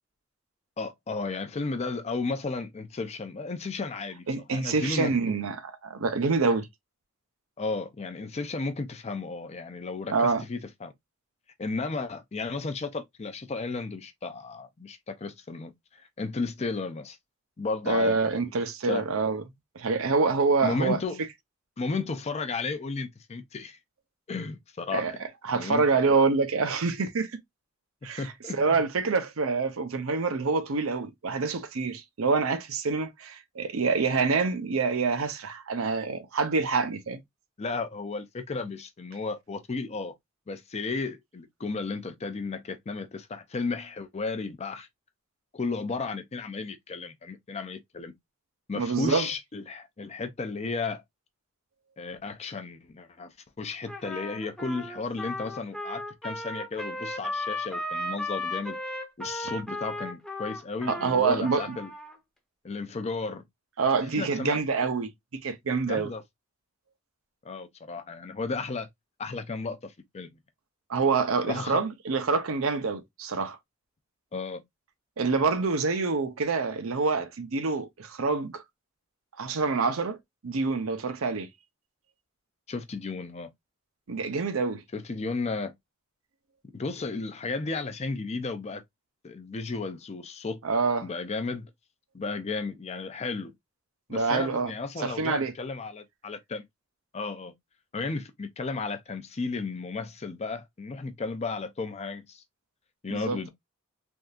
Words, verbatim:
اه اه يعني الفيلم ده او مثلا انسبشن انسبشن عادي بصراحه، انا اديله نقطتين. انسبشن جامد قوي. اه يعني انسبشن ممكن تفهمه، اه يعني لو ركزت اه فيه تفهمه. انما يعني مثلا شاتر، لا شاتر ايلاند مش بتاع مش بتاع كريستوفر نولان. انترستيلر مثلا برضه آه عادي. ف انترستيلر اه الحاجة- هو هو هو مومنتو فكرة. مومنتو اتفرج عليه وقول لي انت فهمت ايه. بصراحه آه هتفرج مومنتو. عليه واقول لك إيه. بس هو الفكرة في في اوبنهايمر اللي هو طويل قوي واحداثه كتير، اللي هو انا قاعد في السينما يا يا هنام يا يا هسرح انا، حد يلحقني فاهم. لا هو الفكره مش في ان هو هو طويل، اه بس ليه الجمله اللي انت قلتها دي انك يا تنام يا تسرح، فيلم حواري بحت، كله عباره عن اتنين عمالين يتكلموا، فاهم؟ اتنين عمالين يتكلموا، ما ما بالظبط. فيهوش الح- الحته اللي هي آه، اكشن، ما فيهوش حته اللي هي هي كل الحوار اللي انت مثلا قعدت في كام ثانيه كده بتبص على الشاشه، وكان منظر جامد والصوت بتاعه كان كويس قوي، آه، اللي هو هو لا ب... ساعه ال- الانفجار. اه في دي حته كانت سمعت جامدة قوي، دي كانت جامدة قوي. جامده. اه بصراحه يعني هو ده احلى احلى كام لقطه في الفيلم يعني. هو راحوا خ... الاخراج الاخراج كان جامد قوي الصراحة. اه اللي برضو زيه كده اللي هو تديله اخراج عشرة من عشرة، ديون لو اتفرجت عليه. شفت ديون، اه ج- جامد قوي. شفت ديون. آه، بص الحاجات دي علشان جديده وبقت الفيجوالز والصوت اه بقى جامد، بقى جامد يعني حلو. بقى بس حلو انا اه، يعني مثلا لو صارفين جينا عليه. نتكلم على على التم اه اه لو جينا نف- نتكلم على تمثيل الممثل بقى، نروح نتكلم بقى على توم هانكس، ليوناردو بالظبط.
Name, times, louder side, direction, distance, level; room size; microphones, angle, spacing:
voice 1, 0.8-5.1 7.6-10.9 11.6-15.7 16.2-17.2 17.6-18.4 18.9-19.0 20.6-21.2 21.8-23.8 24.3-25.1 25.5-25.8 28.0-28.8 37.6-40.1 40.5-44.9 45.5-48.1 48.7-51.0 52.0-58.8 59.2-61.9 62.6-63.4 64.2-64.6 65.8-66.2 67.4-68.9 69.2-70.3 71.5-71.8 74.3-74.6 82.7-83.5 84.9-85.7 86.7-88.8 89.2-90.6 91.0-91.7 92.1-93.5 94.1-96.6 97.1-97.5 97.9-102.4 103.0-103.5, left 3 dB, 30° left, 0.5 m, -34 dB
voice 2, 4.3-6.7 10.1-10.4 17.9-19.4 19.8-21.0 24.9-25.1 25.4-27.3 28.0-28.2 28.6-37.2 48.7-49.3 60.9-61.8 63.8-65.1 65.4-66.1 70.9-73.6 75.2-78.6 79.4-80.2 80.4-81.5 84.1-84.8 90.6-91.1 94.1-94.7 95.0-95.5 103.1-103.5, right 4 dB, 80° right, 0.6 m, -26 dB
Trumpet, 53.9-62.2, left 1 dB, 5° left, 0.7 m, -35 dB
3.6 x 2.7 x 2.3 m
head